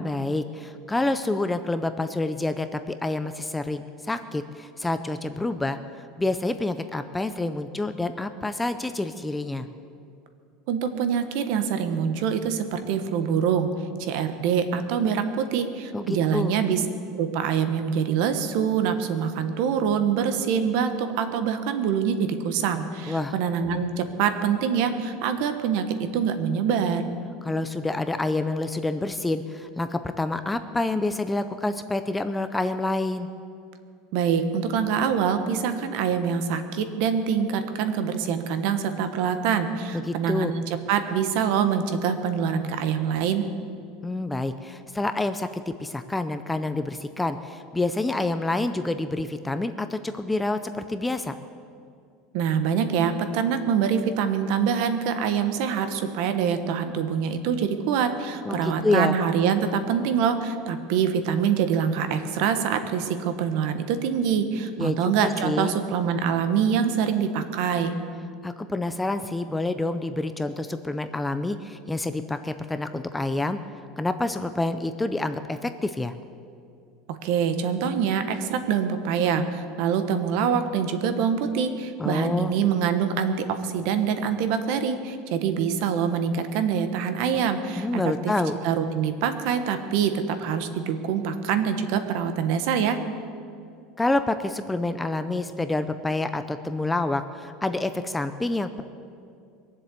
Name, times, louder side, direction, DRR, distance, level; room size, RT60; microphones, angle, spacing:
voice 1, 0.0-5.8 6.2-9.7 15.9-16.6 23.1-23.3 27.4-33.3 40.0-40.5 44.0-51.4 58.5-59.1 64.8-65.7 68.4-73.6 74.0-76.1 82.0-82.6 87.8-88.5 94.0-98.8, left 2 dB, 5° left, 9 dB, 0.4 m, -28 dB
voice 2, 10.7-13.7 14.0-16.8 17.1-27.0 34.1-43.4 52.3-67.9 77.1-88.1 88.6-93.0, right 7 dB, 55° right, 9 dB, 1.2 m, -25 dB
22.0 x 7.5 x 8.3 m, 2.4 s
supercardioid pair, 170°, 0 cm